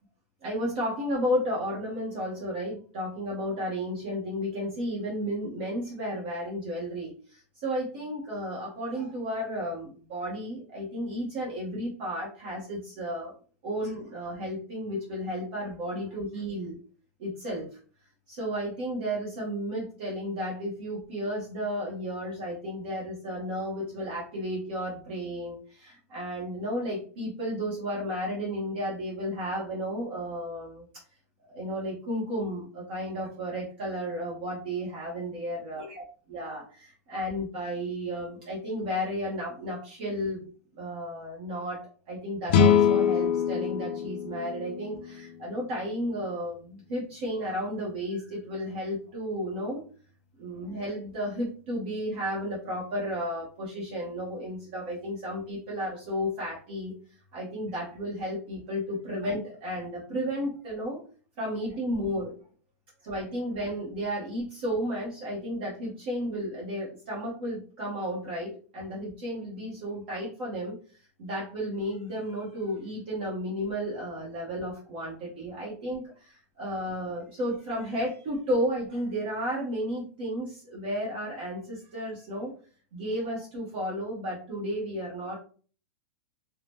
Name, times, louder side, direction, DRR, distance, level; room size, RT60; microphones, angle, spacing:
voice 1, 0.4-13.3 13.6-16.8 17.2-17.7 18.3-31.0 31.5-40.5 40.7-49.8 50.4-61.0 61.4-62.3 63.0-82.5 82.9-85.4, equal, 40° right, -5 dB, 0.9 m, -33 dB
sound 1, 42.5-45.8, left 7 dB, 40° left, 0.3 m, -24 dB
2.7 x 2.1 x 3.4 m, 0.41 s
supercardioid pair, 180°, 8 cm